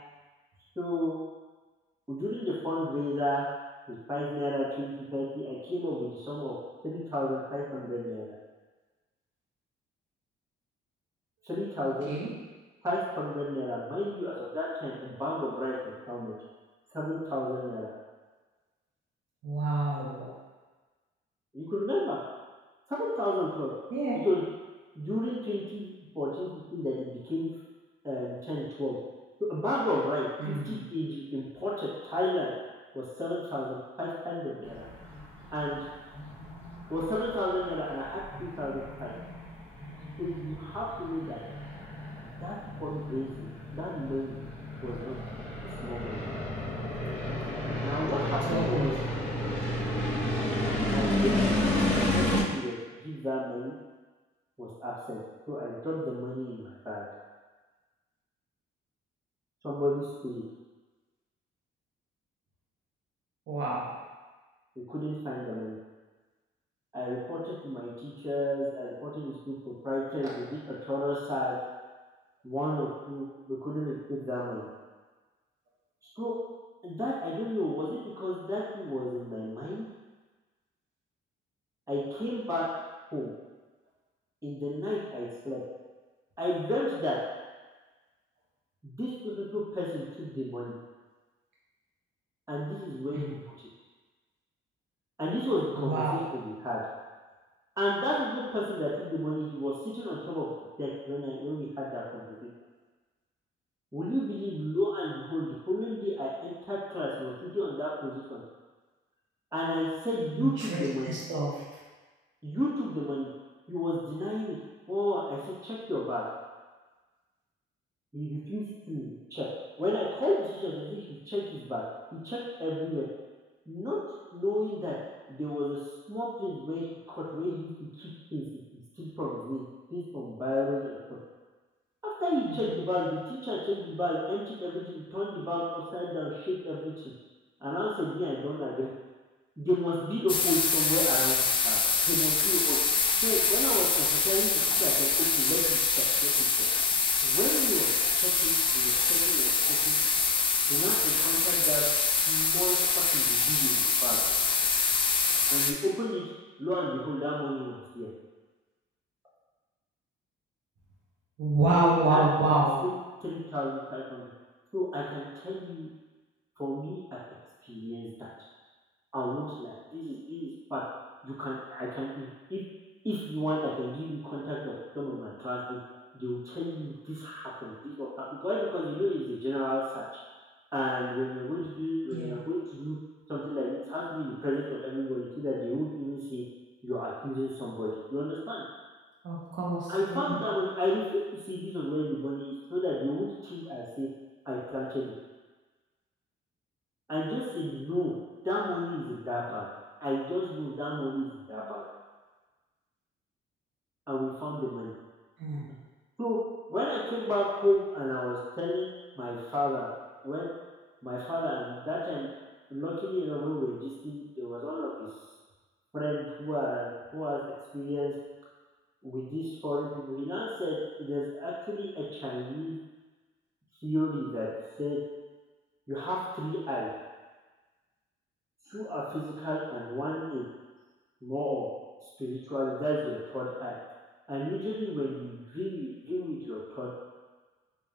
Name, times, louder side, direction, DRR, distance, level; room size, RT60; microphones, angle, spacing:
voice 1, 0.7-1.2 2.1-3.4 3.9-6.5 6.8-8.3 11.4-12.1 12.8-16.3 16.9-17.9 21.5-22.2 22.9-23.7 24.1-24.4 24.9-27.5 28.0-28.9 29.4-32.5 32.9-34.8 35.5-35.9 36.9-39.1 40.2-41.4 42.2-44.4 44.8-45.1 45.8-46.2 47.8-49.0 50.9-53.7 54.6-55.2 55.5-57.0 59.6-60.4 64.9-65.7 66.9-71.5 72.4-74.7 76.2-76.4 76.8-79.9 81.9-82.6 83.1-83.3 84.4-85.6 86.4-87.2 88.8-90.7 92.5-93.7 95.2-96.8 97.8-100.5 100.8-102.2 103.9-108.4 109.5-111.2 112.4-113.3 113.7-114.6 114.9-116.2 118.1-119.5 119.8-121.8 122.1-123.1 123.7-124.0 124.3-125.0 125.3-125.8 126.1-127.7 128.0-128.4 128.7-129.6 129.9-131.0 132.0-137.1 137.6-138.9 139.6-141.8 142.0-142.8 143.2-146.5 147.2-149.9 150.7-154.2 155.5-156.3 156.6-158.1 162.1-162.3 162.8-162.9 163.2-164.3 164.7-165.9 166.6-167.0 167.6-168.3 169.1-170.8 171.2-172.6 173.0-175.8 176.1-180.0 180.7-183.0 183.3-186.4 186.8-188.6 189.9-194.1 194.4-195.1 197.1-198.1 198.4-199.6 200.0-201.8 204.1-204.9 206.2-206.4 206.7-209.9 210.2-210.4 211.0-212.3 212.7-215.1 215.9-217.4 217.7-218.1 219.0-222.8 223.8-224.5 224.8-225.0 225.9-226.9 228.7-230.4 231.2-231.7 232.0-233.7 234.3-236.9, left 1 dB, 15° right, -7 dB, 1.4 m, -33 dB
voice 2, 19.4-20.3 23.9-24.2 30.4-30.8 48.5-48.9 63.5-63.8 93.1-93.3 95.8-96.3 110.4-111.6 132.5-132.8 161.4-162.8 182.1-182.3 189.2-190.4 205.4-205.7, right 2 dB, 75° right, -4 dB, 1.1 m, -28 dB
sound 1, 34.6-52.4, left 1 dB, 10° left, 1.1 m, -32 dB
sound 2, 140.3-155.7, left 5 dB, 25° left, 0.3 m, -25 dB
5.3 x 3.0 x 2.4 m, 1.3 s
cardioid pair, 90°, 20 cm